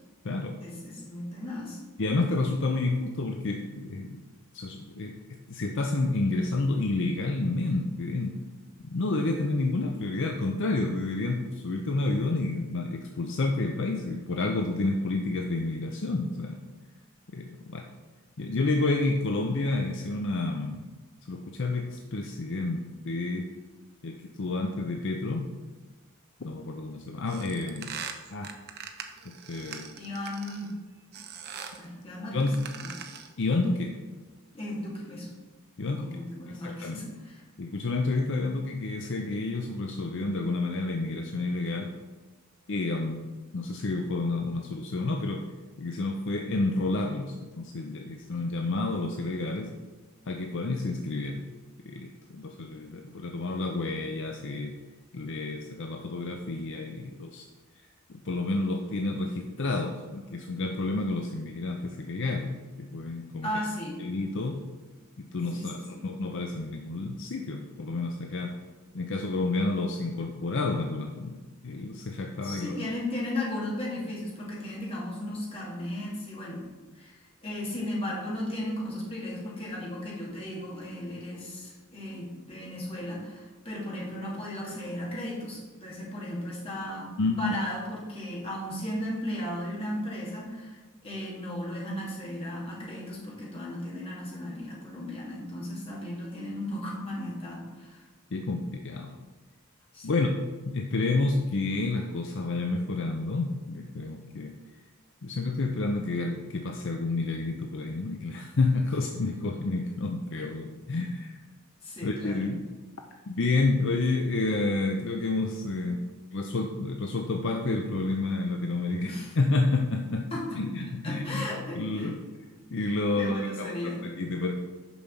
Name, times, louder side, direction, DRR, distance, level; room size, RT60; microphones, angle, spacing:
voice 1, 0.6-1.8 30.0-30.8 31.8-32.5 32.8-33.0 34.5-35.3 35.8-37.4 63.4-64.0 65.5-66.1 72.4-76.6 76.9-98.1 99.9-100.2 111.8-112.4 119.1-119.4 120.3-120.6 121.0-122.1 123.2-124.0, left 1 dB, 25° left, -5 dB, 2.4 m, -36 dB
voice 2, 2.0-4.2 4.5-5.2 5.5-8.4 8.8-16.6 17.3-17.9 18.4-20.8 21.3-23.5 24.0-25.5 26.4-27.9 28.3-28.5 29.2-29.9 32.3-32.6 33.4-33.9 35.8-36.2 36.5-37.0 37.6-41.9 42.7-43.2 43.5-45.4 45.8-49.7 50.3-51.4 51.8-54.7 55.1-57.5 58.1-62.5 62.8-63.5 64.0-64.6 65.2-68.5 68.9-72.8 87.2-87.5 98.3-99.1 100.0-100.3 100.7-104.5 105.2-111.4 112.0-112.6 113.3-116.0 116.3-120.3 120.6-121.5 121.7-122.2 122.7-124.5, left 2 dB, 55° left, 3 dB, 0.6 m, -29 dB
sound 1, 27.3-30.7 31.1-31.8 32.4-33.4, right 7 dB, 50° right, 0.8 m, -41 dB
7.1 x 5.4 x 6.1 m, 1.3 s
head